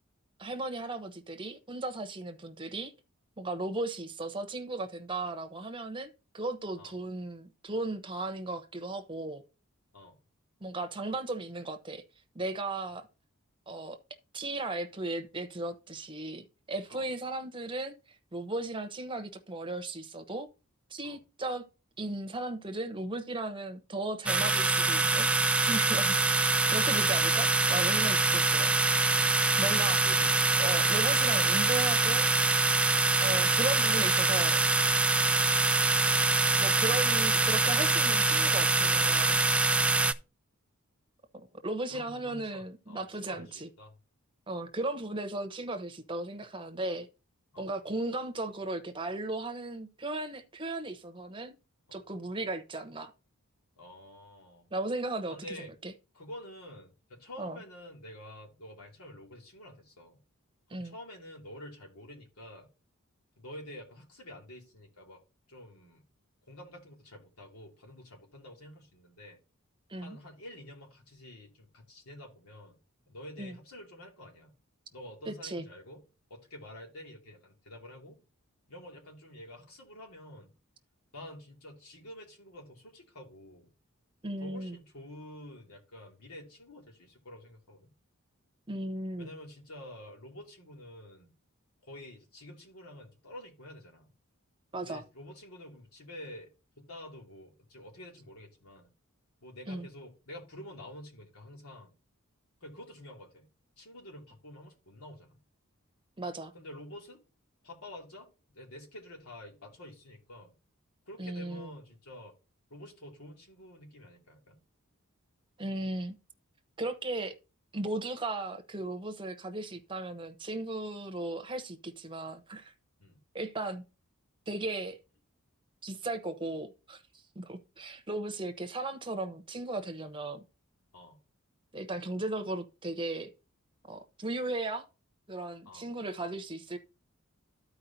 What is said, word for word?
할머니, 할아버지들이 혼자 사시는 분들이 뭔가 로봇이 있어서 친구가 된다라고 하면은 그것도 어, 좋은, 좋은 방안인 것 같기도 하고 어, 뭔가 장단점이 있는 것 같아. 내가 어, T랑 F에 들었듯이 F인 어, 사람들은 로봇이랑 친구하기 조금 어려울 수 있어도 어. T적인 사람들은 로봇이랑은 더 잘 맞을 수도 있는 그런 그렇게 되지 않을까? 라는 생각이 좀 들어. 뭔가 그것도 있어. 어, 로봇이랑 운동하고 어, 그런 부분에 있어서 뭐 그런 그렇게 할 수 있는 친구가 없으면 어, 그런 로봇이랑 부분에서, 하면은 어, 나쁘지 친구가 될 수 않지. 있다. 어, 그런 부분에서 친구가 될 수 있다고 생각하는데, 어, 뭔가 공감적으로 이렇게 말로 하는 표현에, 표현에 있어서는 어, 조금 무리가 있지 않나? 어. 라고 생각하는데 아, 어떻게 근데 생각해? 그거는 그러니까 어, 처음에는 내가 너가 말처럼 로봇이 친구랑 됐어. 그럼 응, 처음에는 너를 잘 모르니까 너에 대해 약간 학습이 안 돼 있으니까 막 좀 공감 같은 것도 잘 못하고 반응도 잘 못한다고 생각할 수 있는데 한, 응, 한 일, 이 년만 같이 좀 같이 지내다 보면 너에 대해 응, 합습을 좀 할 거 아니야. 너가 어떤 사람인지 그치. 알고 어떻게 말할 때 이렇게 약간 대답을 하고 이런 건 약간 좀 얘가 학습을 하면 난 진짜 지금의 친구가 더 솔직하고 더 음, 훨씬 좋은 약간 미래의 친구가 될 수 있을 거라고 생각하거든. 음, 왜냐면 진짜 로봇 친구는 거의 이제 지금 친구랑은 좀 떨어져 있고 해야 되잖아. 근데 맞아. 로봇 친구는 그럼 집에 뒀다가도 뭐 지금 어떻게 될지 모르겠지만 뭐 내가 응, 계속 내가 부르면 나오는 친구니까 항상 그- 그것도 중요한 것 같아. 친구들은 바쁘면 한 번씩 못 나오잖아. 맞아. 근데 로봇은 바빠봤자 내, 내 스케줄에 다 맞춰 있으니까 그렇게 음, 되면 진짜 로봇이 더 좋은 친구 느낌이 아닐까 약간. 음, 그렇게 모두가 그 로봇을 가질 수 있다면은 친구로 할 수 있겠지만, 음. 일단 되게 비쌀 거고, 로- 로봇이 이렇게 사람처럼 친구가 되려면 어, 일단 경제적으로 되게 어, 부유해야 그런 어, 친구를 가질 수 있을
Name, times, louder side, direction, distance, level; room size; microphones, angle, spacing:
voice 1, 0.4-2.9 3.4-9.4 10.6-12.0 12.3-13.1 13.7-14.0 14.3-20.5 20.9-21.6 22.0-25.3 25.7-28.7 29.6-30.0 30.6-32.3 33.2-34.6 36.6-39.4 41.3-43.7 44.5-47.1 47.6-51.5 51.9-53.1 54.7-55.6 55.8-55.9 57.4-57.6 60.7-60.9 69.9-70.2 73.4-73.6 75.3-75.6 84.2-84.8 88.7-89.3 94.7-95.0 99.7-99.9 106.2-106.5 111.2-111.7 115.6-116.2 116.8-117.3 117.7-122.7 123.3-123.8 124.5-125.0 125.8-127.0 127.3-130.4 131.7-133.3 133.9-134.8 135.3-136.8, right 2 dB, 25° right, 1.0 m, -36 dB
sound 1, 24.3-40.1, right 3 dB, 5° right, 0.3 m, -25 dB
voice 2, 26.6-27.2 30.0-30.7 40.0-40.2 41.9-43.9 47.5-47.7 51.9-52.0 53.8-54.7 55.3-55.7 56.1-60.2 60.7-62.7 63.4-65.2 65.5-66.0 66.5-69.4 70.0-72.8 73.1-74.5 74.9-76.0 76.3-78.2 78.7-80.5 81.1-83.7 84.4-87.9 89.2-91.3 91.8-94.1 94.8-96.5 96.8-98.9 99.4-101.9 102.6-103.5 103.8-105.4 106.5-107.2 107.6-108.3 108.5-110.5 111.1-112.4 112.7-114.6 123.0-123.2 130.9-131.2 135.6-135.9, left 1 dB, 90° left, 2.7 m, -48 dB
13.5 x 4.8 x 2.8 m
head